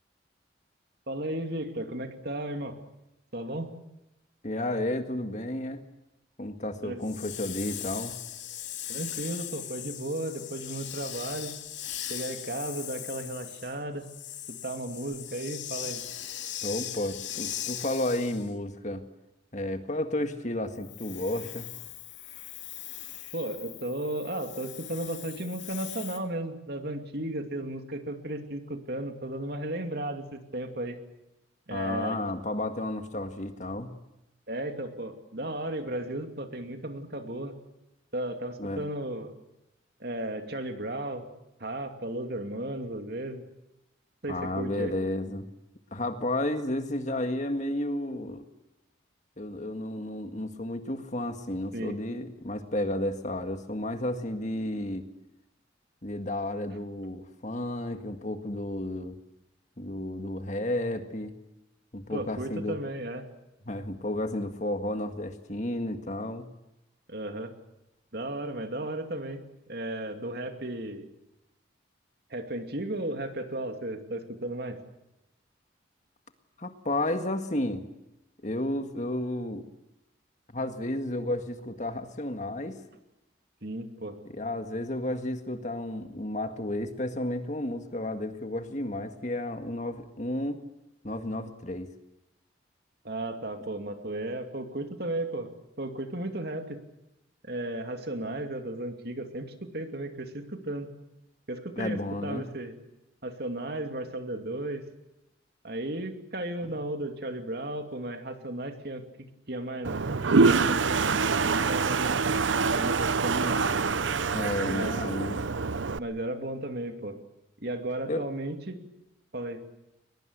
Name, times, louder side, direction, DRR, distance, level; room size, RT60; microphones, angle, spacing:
voice 1, 1.1-2.8 3.3-3.8 6.8-7.0 8.9-11.5 12.1-14.1 14.5-16.0 23.3-31.0 31.7-32.2 34.5-37.5 38.1-39.3 40.0-41.3 41.6-43.4 44.2-44.9 51.7-51.9 62.1-63.3 67.1-67.6 68.1-71.1 72.3-74.8 83.6-84.2 93.0-96.8 97.4-100.9 101.5-102.8 103.2-104.9 105.6-110.0 110.4-112.2 112.7-114.1 114.7-114.9 116.0-117.2 117.6-118.8 119.3-119.7, right 1 dB, 55° right, 6 dB, 2.6 m, -35 dB
voice 2, 4.4-5.8 6.4-8.1 16.6-19.0 19.5-21.7 31.7-33.9 38.6-38.8 44.3-45.5 45.9-48.4 49.4-55.1 56.0-59.2 59.8-61.3 61.9-62.8 63.7-66.5 76.6-77.8 78.4-79.7 80.5-82.8 84.3-90.6 91.0-91.9 101.8-102.5 114.3-115.4 118.1-118.2, left 1 dB, 40° left, 7 dB, 1.9 m, -32 dB
Hiss, 7.0-18.5 20.8-26.2, left 11 dB, 70° left, 2.6 m, -39 dB
Toilet flush, 109.8-116.0, right 4 dB, 75° right, 0.8 m, -25 dB
22.0 x 21.5 x 8.1 m, 0.91 s
head